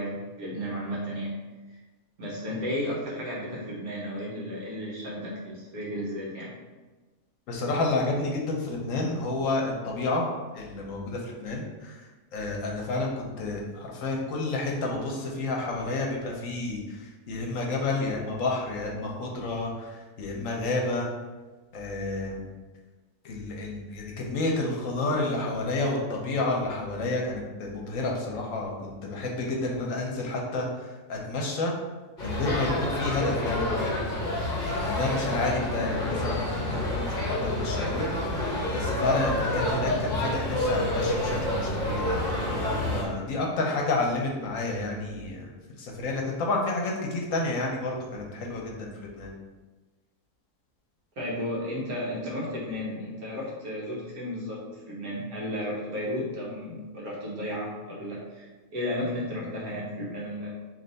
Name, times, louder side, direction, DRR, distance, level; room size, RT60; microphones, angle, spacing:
voice 1, 0.0-1.4 1.7-1.8 2.2-6.5 51.2-60.5, equal, 75° right, -5 dB, 1.6 m, -33 dB
voice 2, 7.5-10.2 10.5-21.1 21.7-22.5 23.2-31.7 32.2-34.1 34.7-45.5 45.8-48.9 49.1-49.3, left 2 dB, 65° left, -1 dB, 1.0 m, -30 dB
sound 1, 32.2-43.0, left 1 dB, 35° left, 0.9 m, -28 dB
3.3 x 3.1 x 4.0 m, 1.3 s
omnidirectional pair, 1.6 m